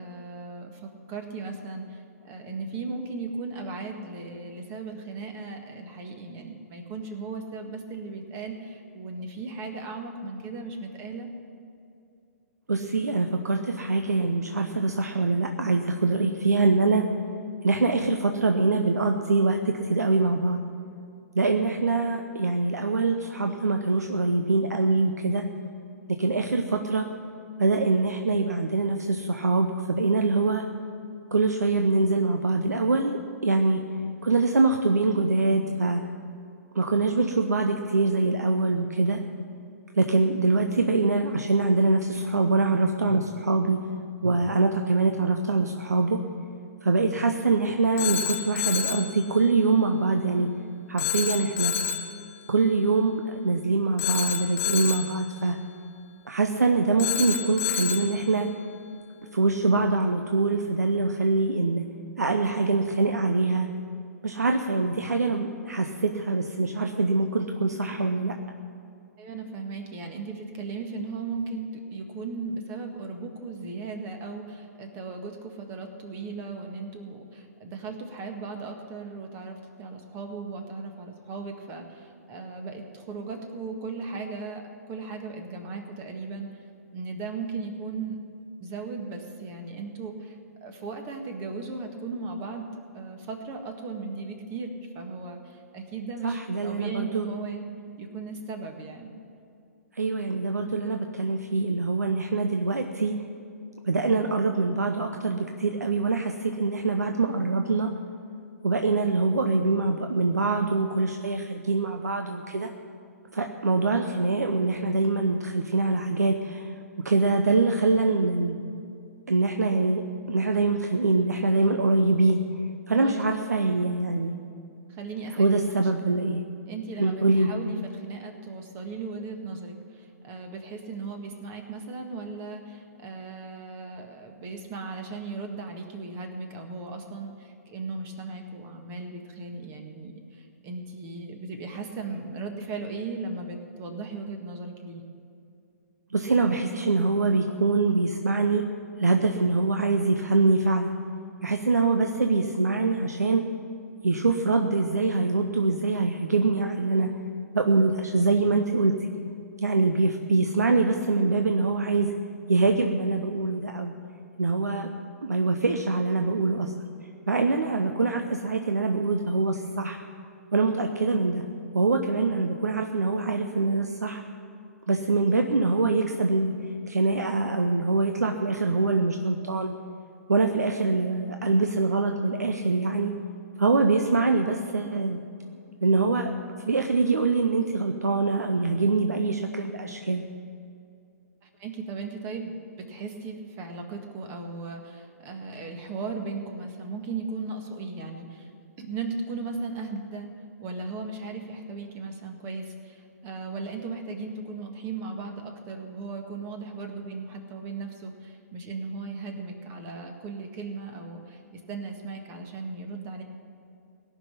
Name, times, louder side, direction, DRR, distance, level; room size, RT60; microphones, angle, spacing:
voice 1, 0.0-11.3 69.2-86.5 86.9-88.2 88.6-97.6 98.0-99.2 122.9-123.2 124.9-125.5 126.7-145.0 191.4-192.5 192.9-198.5 198.8-200.3 200.6-213.2, right 4 dB, 30° right, 4 dB, 1.8 m, -37 dB
voice 2, 12.7-17.1 17.6-20.6 21.3-25.5 26.1-27.1 27.6-30.7 31.3-33.1 33.4-33.8 34.2-36.0 36.7-39.2 40.0-43.8 44.2-46.2 46.8-50.5 50.9-51.7 52.5-55.6 56.3-58.5 59.3-61.8 62.2-63.7 64.2-68.4 96.2-97.3 100.0-103.2 103.8-107.9 108.6-112.7 113.3-118.6 119.3-122.4 122.9-124.3 125.4-126.4 127.0-127.5 146.1-148.6 149.0-150.9 151.4-153.5 154.0-157.1 157.5-159.0 159.6-162.1 162.5-163.9 164.4-164.9 165.2-166.7 167.3-170.0 170.5-171.4 171.7-174.2 174.9-176.5 176.9-179.8 180.3-183.2 183.6-185.2 185.8-186.3 186.7-190.2, right 3 dB, 85° right, 5 dB, 0.8 m, -24 dB
Telephone, 48.0-49.1 51.0-52.1 54.0-55.2 57.0-58.2, left 8 dB, 25° left, 1.2 m, -29 dB
17.5 x 6.0 x 10.0 m, 2.5 s
figure-of-eight pair, 125°, 9 cm